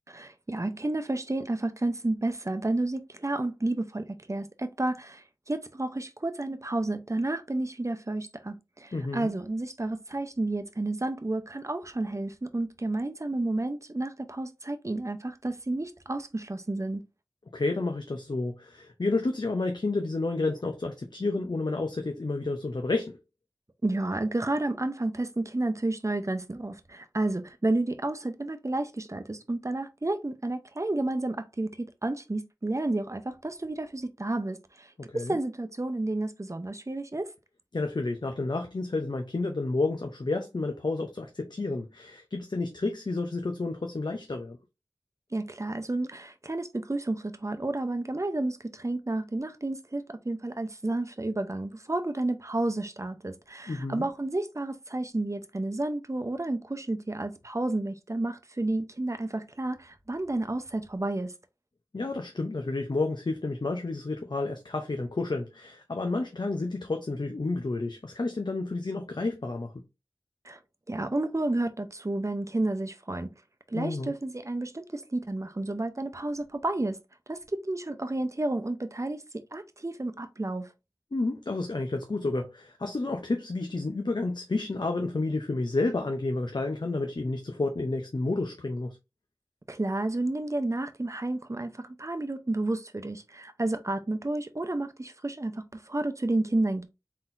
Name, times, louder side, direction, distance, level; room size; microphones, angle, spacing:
voice 1, 0.1-17.0 23.8-37.3 45.3-61.3 70.4-70.6 70.9-73.3 73.7-77.0 77.3-80.7 89.7-96.9, right 2 dB, 40° right, 0.7 m, -31 dB
voice 2, 8.9-9.3 17.5-23.1 35.0-35.4 37.7-44.6 53.7-54.1 61.9-69.7 73.7-74.1 81.1-89.0, left 3 dB, 75° left, 0.7 m, -30 dB
4.2 x 3.9 x 2.6 m
wide cardioid pair, 40°, 8 cm